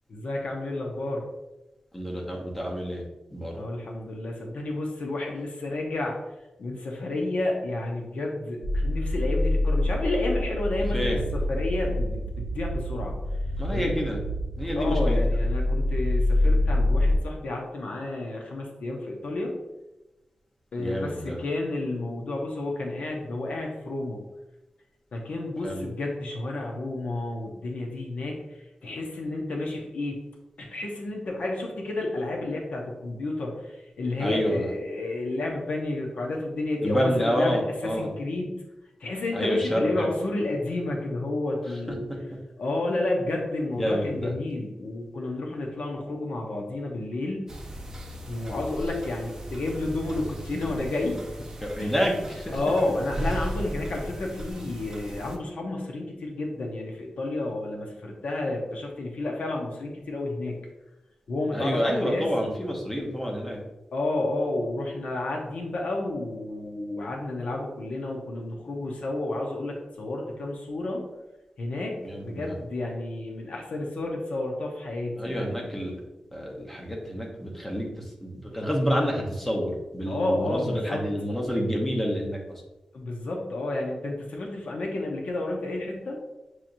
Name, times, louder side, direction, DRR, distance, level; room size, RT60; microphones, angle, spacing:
voice 1, 0.1-1.2 3.6-6.2 6.6-13.2 13.7-14.1 14.7-19.5 20.7-24.2 25.1-30.2 30.6-38.5 39.0-42.1 42.6-47.4 48.3-51.2 51.8-51.9 52.5-60.6 61.3-62.3 63.9-71.0 71.6-72.0 72.2-75.7 80.0-81.0 82.9-86.2, left 2 dB, 75° left, 0 dB, 0.7 m, -31 dB
voice 2, 1.9-3.0 3.3-3.6 10.9-11.2 13.5-14.2 14.6-15.2 20.8-21.4 25.6-25.8 34.2-34.7 36.8-38.1 39.3-40.1 43.8-44.3 51.6-52.5 61.5-63.6 72.0-72.6 75.2-76.0 76.3-77.9 78.2-82.6, equal, 10° left, -1 dB, 0.8 m, -28 dB
sound 1, 8.6-17.2, left 1 dB, 80° right, 1.1 m, -26 dB
sound 2, 47.5-55.4, right 1 dB, 20° right, 0.5 m, -36 dB
6.1 x 2.9 x 2.6 m, 1.0 s
wide cardioid pair, 175°, 2 cm